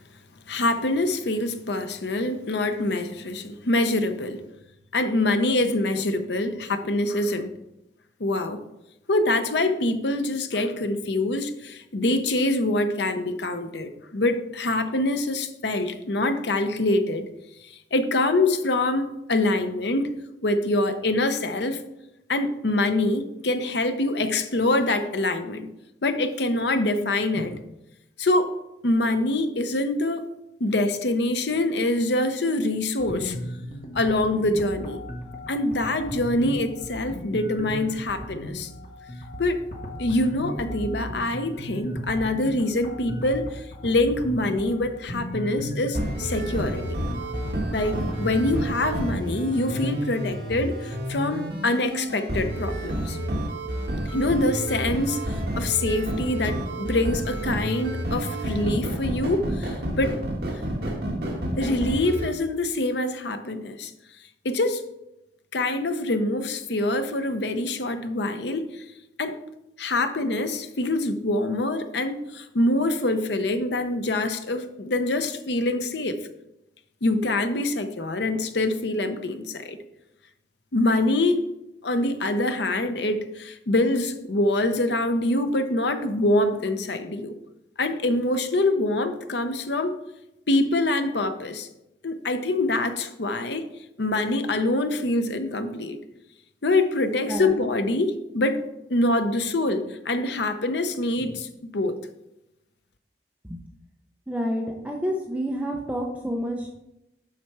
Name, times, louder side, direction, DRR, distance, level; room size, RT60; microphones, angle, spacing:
voice 1, 0.5-4.4 4.9-7.5 8.2-8.6 9.1-17.3 17.6-20.1 20.4-21.8 22.3-25.7 26.0-27.6 28.2-28.5 28.8-30.3 30.6-33.4 33.9-35.0 35.5-38.7 39.4-39.6 40.0-46.8 47.7-53.2 54.1-60.2 61.6-63.9 64.4-64.8 65.5-68.8 69.2-69.3 69.8-76.3 77.0-79.8 80.7-81.4 81.8-87.4 87.8-90.0 90.5-91.7 92.0-93.6 94.0-96.0 96.6-98.6 98.9-102.0, left 2 dB, 75° left, 8 dB, 0.8 m, -25 dB
sound 1, 33.0-49.9, equal, 45° left, 1.3 m, -36 dB
sound 2, 45.9-62.3, right 1 dB, 60° right, 1.8 m, -30 dB
voice 2, 97.3-97.6 103.4-103.6 104.3-106.7, equal, 10° right, 0 dB, 0.6 m, -29 dB
7.5 x 5.7 x 4.7 m, 0.89 s
head